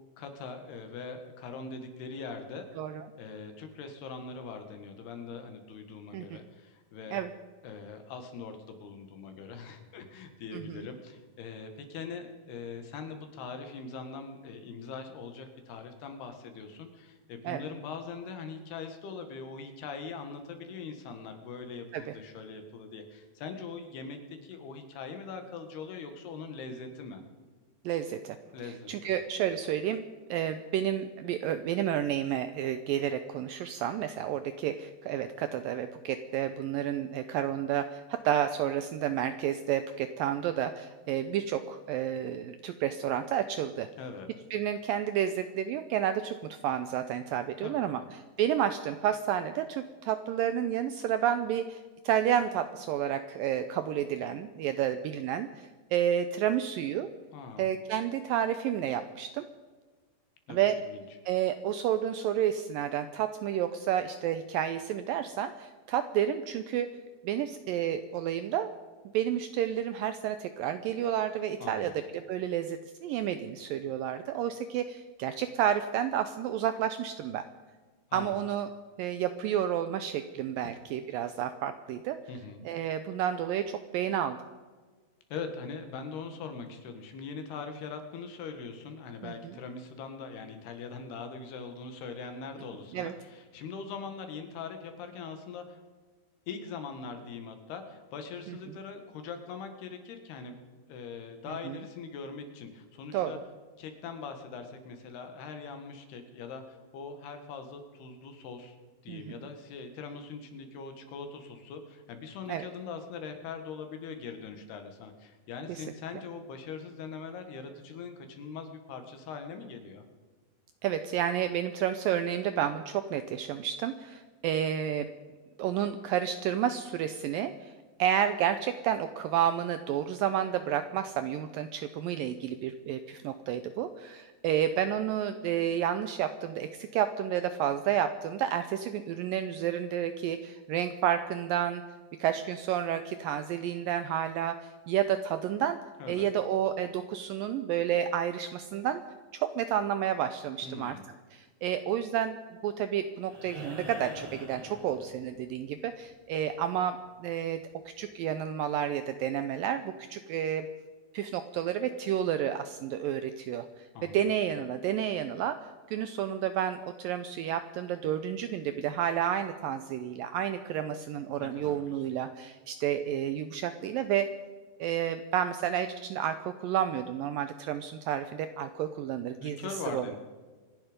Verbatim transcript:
Kata, eee, ve Karon dedikleri yerde, Doğru. eee, Türk restoranları var deniyordu. Ben de, hani, duyduğuma Hı göre hı. ve, Evet. eee, aslında orada da bulunduğuma göre Hı hı. diyebilirim. Eee, peki, hani, eee, sen de bu tarif imzandan eee, imza olacak bir tariften bahsediyorsun. E, Evet. bunların bazen de, hani, hikâyesi de olabiliyor. O hikâyeyi anlatabiliyor insanlar, böyle Tabii. yapıldı, şöyle yapıldı diye. Sence o yemekteki o hikâye mi daha kalıcı oluyor yoksa onun lezzeti mi? Lezzeti. Lezzeti. Çünkü şöyle söyleyeyim, eee, benim bir ö benim örneğime, eee, gelerek konuşursam mesela oradaki evet, Kata'da ve Phuket'te bunların, eee, Karon'da hatta sonrasında merkezde Phuket Town'da da, eee, birçok, eee, Türk restoranı açıldı. Evet. Hiçbirinin kendi lezzetleri yok. Genelde Türk mutfağına zaten hitap ediyorlar Tabii. ama benim açtığım pastanede Türk tatlılarının yanı sıra ben bir İtalyan tatlısı olarak, eee, kabul edilen ya da bilinen, eee, tiramisu'yu, A! eee, kendi tarifimle yapmıştım Evet, ve, ilginç. eee, o sorduğun soruya istinaden tat mı yoksa, işte, hikâyesi mi dersen tat derim. Çünkü benim s eee, olayımda benim müşterilerim her sene tekrar geliyorlardı ve İtalya'da Anladım. bile böyle lezzetlisini yemediğini söylüyorlardı. Oysa ki gerçek tariften de aslında uzaklaşmıştım ben. Ama Anladım. onu, eee, yapıyor olma şeklim belki biraz daha farklıydı. Hı hı. Eee, bundan dolayı çok beğeni aldım. Evet, hani, ben de onu sormak istiyordum. Şimdi yeni tarif yarattığını söylüyorsun. Hani, Hı belki hı. tiramisu'dan da, yani, İtalya'dan daha da güzel olduğunu söyleyenler Hı de oldu hı. sana. Evet. Şimdi o zamanlar yeni tarif yaparken aslında ilk zamanlar diyeyim hatta, Hı hı. başarısızlıkları kucaklamak gerekir ki, hani, eee, Hı daha hı. ilerisini görmek için. Sonuçta Doğru. kekten bahsedersek mesela her yanmış kek ya da o her fazla tuzlu sos Hı diyeyim ya hı. da şey, tiramisu'nun içindeki o çikolata sosu, ya, bir sonraki Evet. adımda aslında rehber de olabiliyor geri dönüşlerde sana. Yani, sen Kesinlikle. sence o başarısız denemeler yaratıcılığın kaçınılmaz bir parçası hâline mi geliyor? Evet, yani, benim tiramisu örneğimde ben bunu çok net yaşamıştım. Eee, onun karıştırma süresini eğer gerçekten o kıvamını doğru zamanda bırakmazsam yumurtanın çırpımıyla ilgili bir, eee, püf noktaydı bu. Eee, ben onu, eee, yanlış yaptığımda, eksik yaptığımda ya da fazla yaptığımda ertesi gün ürünlerin üzerindeki renk farkından, birkaç gün sonraki tazeliğinden hâlâ ya da tadından, eee, ya Evet. da o, eee, dokusunun, böyle, ayrışmasından çok net anlamaya başlamıştım Hımm. artık. Eee, o yüzden bu tabii bu noktaya gelene kadar çöpe giden çok oldu senin de dediğin gibi. Eee, ama, eee, o küçük yanılmalar ya da denemeler bu küçük, eee, püf noktaları ve tüyoları aslında öğretiyor ve Anladım. deneye yanıla, deneye yanıla günün sonunda ben o tiramisu'yu yaptığımda dördüncü günde bile hâlâ aynı tazeliğiyle, aynı kremasının Ne oranı kadar güzel. yoğunluğuyla, işte, eee, yumuşaklığıyla ve, eee, ben mesela hiç içinde alkol kullanmıyordum. Normalde tiramisu'nun tarifinde hep alkol kullanılır, gizli Likör sır var, olan. dedin.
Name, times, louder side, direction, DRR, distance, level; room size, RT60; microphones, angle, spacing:
voice 1, 0.2-2.7 3.2-7.2 7.6-27.2 28.5-29.2 44.0-44.3 47.6-47.8 57.3-57.7 60.5-61.0 71.6-71.9 78.1-78.3 82.3-82.6 85.3-95.8 96.5-100.6 100.9-103.4 103.8-108.8 109.0-120.1 146.0-146.3 150.6-151.0 164.0-164.3 171.4-172.0 179.4-180.2, left 5 dB, 75° left, 7 dB, 3.6 m, -42 dB
voice 2, 27.9-28.4 28.6-30.0 30.3-43.9 44.5-48.0 48.4-57.1 57.6-59.5 60.5-60.8 61.3-66.9 67.2-68.7 69.1-77.4 78.1-78.7 79.0-82.2 82.7-84.4 89.2-89.3 92.9-93.1 98.5-98.6 101.6-101.8 103.1-103.3 109.1-109.3 112.5-112.7 115.7-115.9 120.8-125.1 125.6-127.7 128.0-141.8 142.2-145.8 146.1-149.0 149.3-151.0 151.3-152.4 152.6-160.7 161.1-165.6 165.9-174.3 174.8-179.6 179.9-180.2, right 10 dB, 85° right, 11 dB, 2.0 m, -30 dB
sound 1, 153.2-155.6 157.4-157.5, equal, 50° right, 6.4 m, -44 dB
25.5 x 10.5 x 5.2 m, 1.4 s
omnidirectional pair, 4.7 m